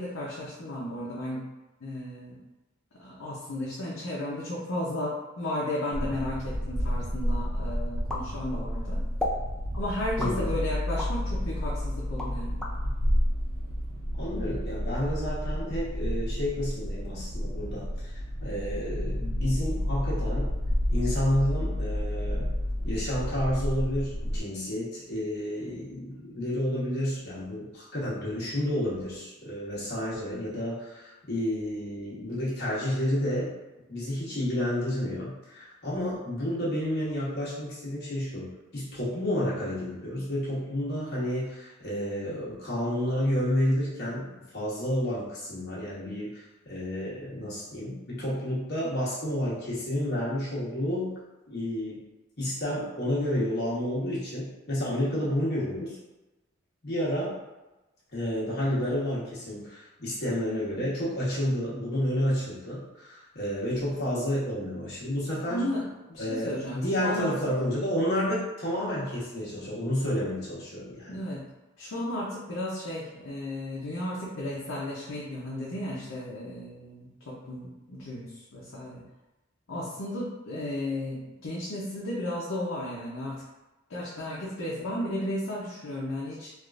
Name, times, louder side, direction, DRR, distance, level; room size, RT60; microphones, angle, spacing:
voice 1, 0.0-1.4 1.8-2.4 2.9-9.0 9.7-12.6 65.5-67.3 71.1-71.5 71.8-79.0 79.7-83.4 83.9-86.5, left 1 dB, 80° left, -6 dB, 0.7 m, -34 dB
sound 1, 5.9-24.4, equal, 75° right, 0.5 m, -30 dB
sound 2, 8.1-8.8 9.2-9.5 10.2-11.2 11.7-12.8, left 1 dB, 5° left, 0.4 m, -33 dB
voice 2, 10.2-10.5 14.1-18.1 18.4-20.5 20.9-22.5 22.8-33.5 33.9-44.3 44.5-51.2 51.5-52.1 52.4-56.0 56.8-57.4 58.1-65.7 66.2-71.2, left 1 dB, 55° left, -8 dB, 1.1 m, -30 dB
3.5 x 2.4 x 2.4 m, 1.0 s
head